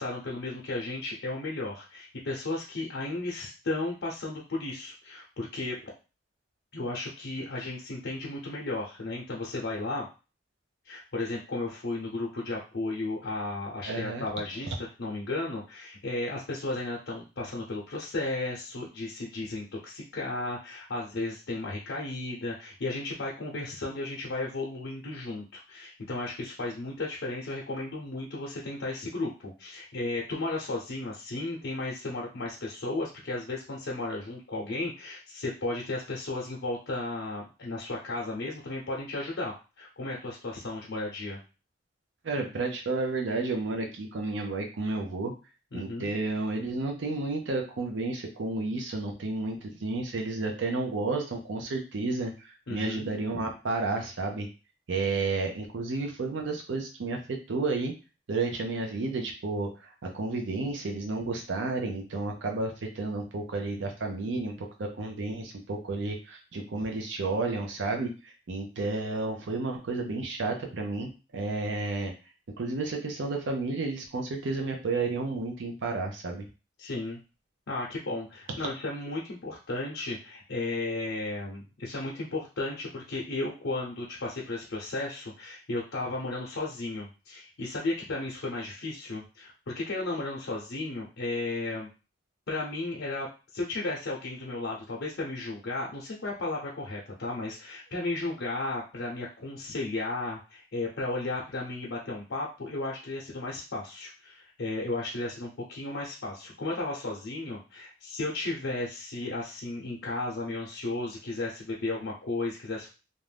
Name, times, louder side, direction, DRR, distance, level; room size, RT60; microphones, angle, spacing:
voice 1, 0.0-5.8 6.7-10.1 10.9-41.4 45.7-46.1 52.7-53.1 76.8-77.2 77.7-91.9 92.5-93.3 93.5-112.9, left 2 dB, 75° left, -4 dB, 0.6 m, -34 dB
voice 2, 13.8-14.3 42.2-45.3 45.7-54.5 54.9-57.9 58.3-59.9 60.1-72.1 72.6-76.5, right 3 dB, 80° right, 3 dB, 0.5 m, -31 dB
2.5 x 2.2 x 3.3 m, 0.32 s
head